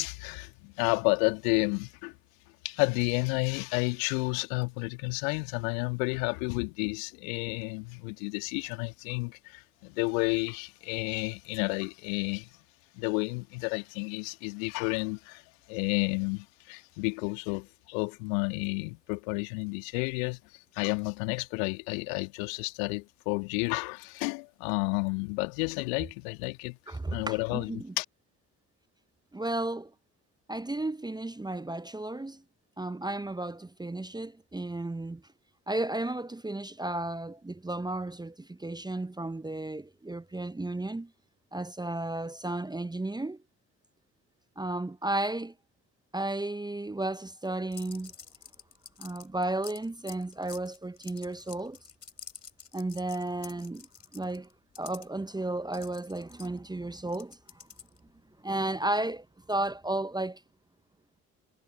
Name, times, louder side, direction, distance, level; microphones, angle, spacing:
voice 1, 0.0-2.1 2.6-12.5 12.9-15.4 15.7-20.4 20.7-28.1, left 33 dB, 65° left, 2.2 m, -31 dB
voice 2, 26.9-27.9 29.3-29.9 30.5-32.4 32.8-35.2 35.7-41.1 41.5-43.4 44.6-45.5 46.1-48.1 49.0-51.8 52.7-53.9 54.1-54.5 54.8-57.4 58.4-60.4, right 2 dB, 10° right, 1.1 m, -33 dB
sound 1, 47.7-55.1 55.7-58.1, left 6 dB, 35° left, 4.3 m, -48 dB
figure-of-eight pair, 50°, 43 cm